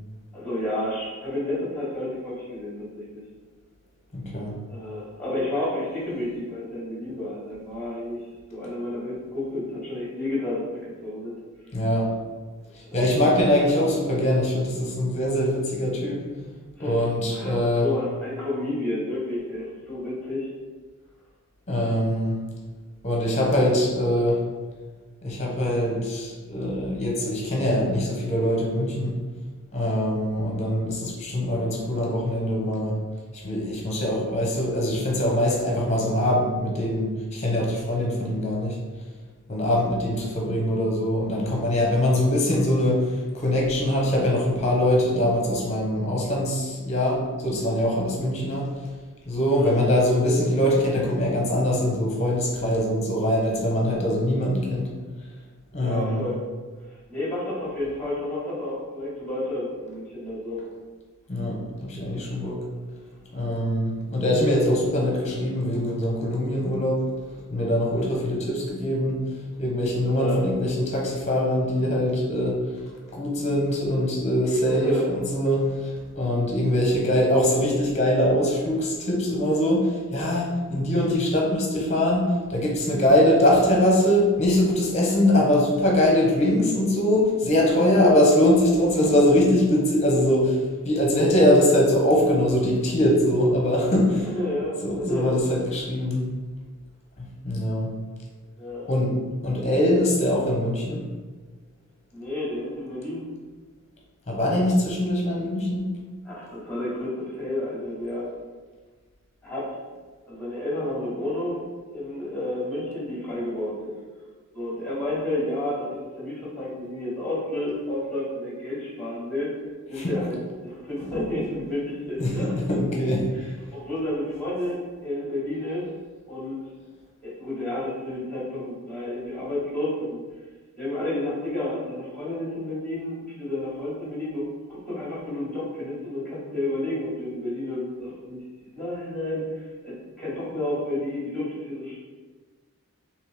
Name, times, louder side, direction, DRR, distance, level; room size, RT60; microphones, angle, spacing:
voice 1, 0.3-3.2 4.7-8.2 8.5-11.4 12.9-13.1 16.8-17.5 17.8-20.5 49.5-49.8 55.8-56.4 56.9-60.6 70.2-70.4 74.5-75.1 87.6-88.2 94.2-95.4 98.6-98.9 102.1-103.2 106.2-108.3 109.4-109.8 110.3-113.9 114.5-119.5 119.9-122.5 123.7-125.9 126.3-126.6 127.2-130.2 130.8-138.4 138.8-142.0, left 1 dB, 5° left, -7 dB, 1.5 m, -30 dB
voice 2, 4.1-4.5 11.7-12.2 12.7-17.9 21.7-22.4 23.0-24.4 25.2-29.2 29.7-33.0 33.3-38.8 39.5-48.7 49.3-54.9 55.7-56.2 61.3-62.6 63.3-67.0 67.5-69.2 69.6-72.6 73.1-94.2 94.8-96.3 97.2-97.9 98.9-99.2 99.4-101.0 104.3-105.9 119.9-120.1 122.2-123.5, left 1 dB, 30° left, -2 dB, 0.9 m, -23 dB
4.3 x 2.8 x 3.4 m, 1.4 s
head